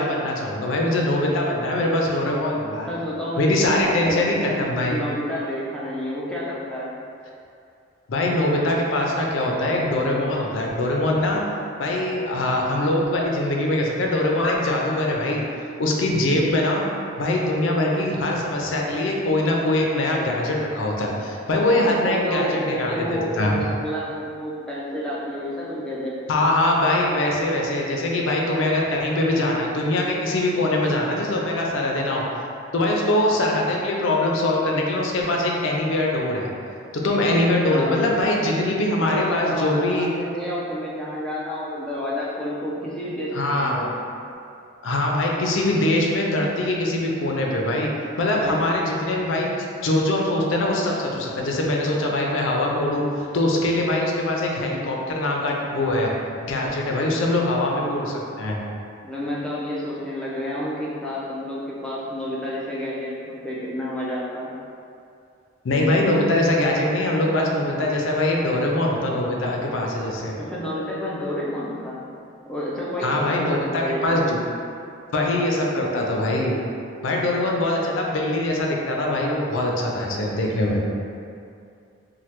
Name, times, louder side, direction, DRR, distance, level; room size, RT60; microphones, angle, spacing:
voice 1, 0.0-2.9 3.4-5.0 8.1-11.4 11.8-15.4 15.8-16.8 17.2-23.0 23.4-23.6 26.3-32.2 32.7-36.5 36.9-40.1 43.3-43.8 44.8-47.9 48.2-49.5 49.8-56.1 56.4-58.6 65.6-70.4 73.0-74.4 75.1-76.6 77.0-80.8, left 1 dB, 70° left, -1 dB, 0.4 m, -22 dB
voice 2, 2.5-4.3 4.6-7.0 21.8-26.2 37.7-38.1 39.0-43.9 48.3-48.6 51.9-52.1 59.0-64.5 70.4-72.0 72.5-74.2, equal, 5° left, -7 dB, 0.4 m, -30 dB
3.2 x 2.1 x 2.9 m, 2.5 s
head